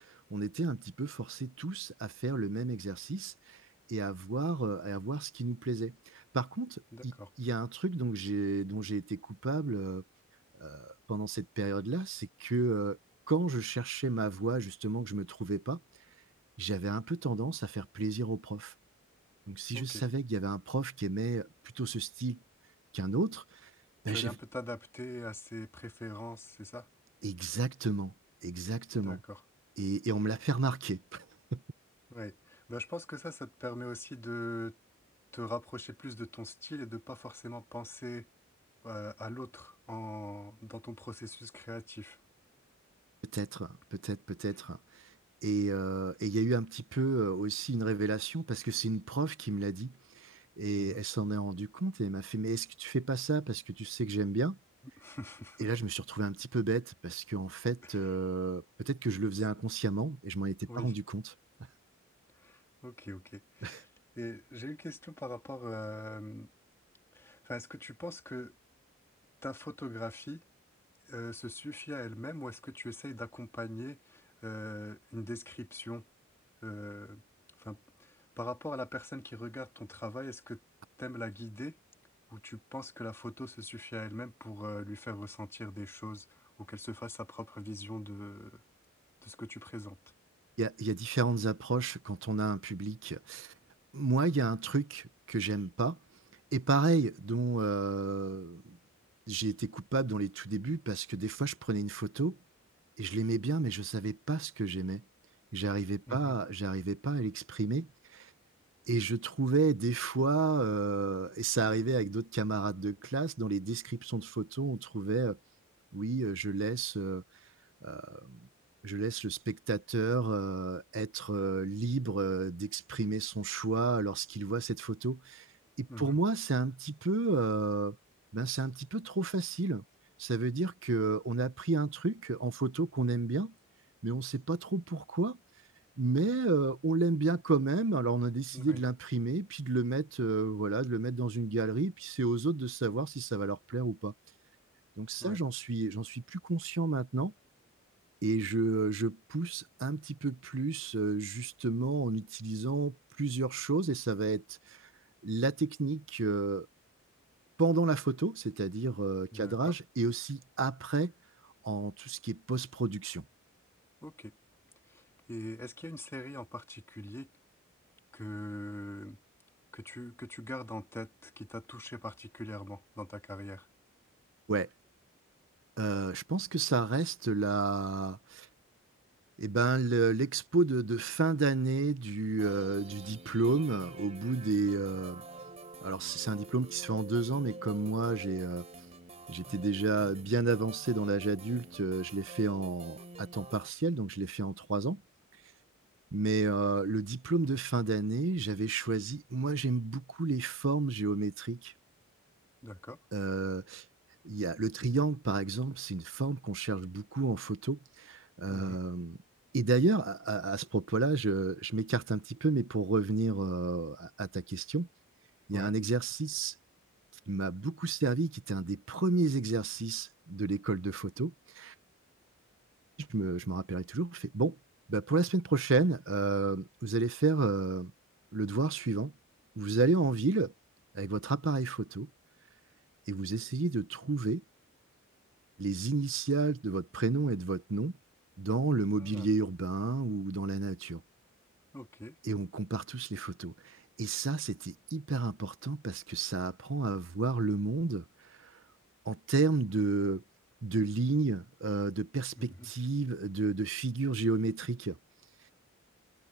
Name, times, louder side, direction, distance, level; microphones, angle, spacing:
voice 1, 0.0-3.6 3.9-10.0 10.6-13.0 13.3-15.8 16.6-18.7 19.5-21.5 21.7-22.4 22.9-23.7 24.0-24.3 27.2-28.1 28.4-29.2 29.8-31.2 31.5-31.6 43.3-44.8 45.4-54.6 55.6-61.3 63.6-63.8 90.6-93.5 93.9-96.0 96.5-98.8 99.3-102.4 103.0-105.0 105.5-108.3 108.9-115.4 115.9-117.2 117.8-118.4 118.8-125.5 125.8-128.0 128.3-129.8 130.2-133.5 134.0-135.4 136.0-144.1 145.0-147.3 148.2-154.8 155.2-156.7 157.6-161.1 161.6-163.2 174.5-174.7 175.8-178.5 179.4-185.2 185.8-188.7 189.3-195.0 196.1-201.7 203.1-203.8 204.2-209.2 209.5-214.9 215.5-216.5 217.3-221.7 223.0-224.6 224.9-227.9 228.3-229.1 229.6-230.5 230.9-232.1 233.1-234.4 235.6-237.9 238.4-241.0 242.2-248.0 248.4-248.5 249.0-250.2 250.6-255.0, right 3 dB, 60° right, 0.8 m, -31 dB
voice 2, 6.9-7.3 19.7-20.0 24.1-26.9 28.9-29.4 32.1-34.8 35.3-38.3 38.8-42.2 50.8-51.0 55.0-55.8 57.8-58.0 60.7-60.9 62.4-63.9 64.2-66.5 67.1-68.5 69.4-70.4 71.1-76.0 76.6-77.2 77.6-80.6 81.0-81.8 82.3-88.6 89.2-90.0 106.1-106.4 125.9-126.2 138.5-138.8 145.2-145.4 159.3-159.7 164.0-164.3 164.9-167.3 168.1-169.2 169.7-173.7 202.6-203.0 208.5-208.8 215.5-215.8 239.0-239.3 241.7-242.2 252.4-252.7, left 1 dB, 10° left, 2.5 m, -42 dB
sound 1, 182.4-193.7, right 3 dB, 30° right, 6.9 m, -48 dB
head